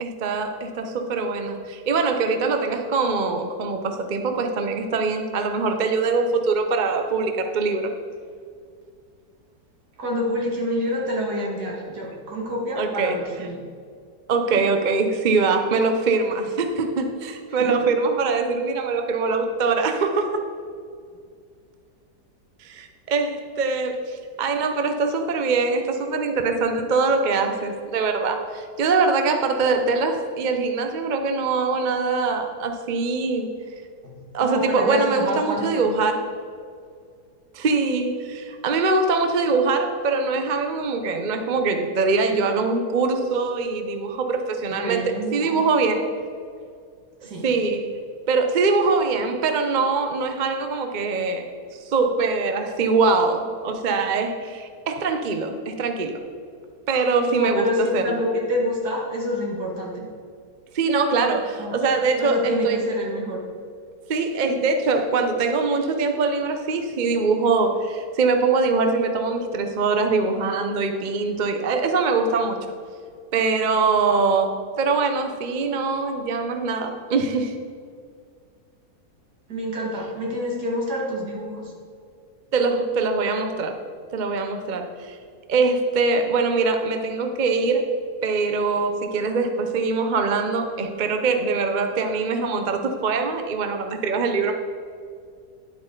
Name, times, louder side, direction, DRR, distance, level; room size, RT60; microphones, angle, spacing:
voice 1, 0.0-7.9 12.8-13.5 14.3-20.4 22.6-33.5 34.3-36.2 37.5-46.0 47.4-47.9 48.3-51.5 51.7-56.2 56.9-58.2 60.7-62.8 64.1-72.6 73.3-77.5 82.5-83.7 84.1-85.2 85.5-87.9 88.2-94.5, right 4 dB, 40° right, 5 dB, 0.6 m, -23 dB
voice 2, 10.0-13.5 17.6-17.7 34.0-34.1 34.4-35.9 44.7-45.6 47.2-47.4 57.3-60.1 61.6-61.7 62.2-63.4 79.5-81.6, left 1 dB, 70° right, -2 dB, 2.5 m, -27 dB
10.5 x 8.4 x 3.9 m, 2.2 s
omnidirectional pair, 1.7 m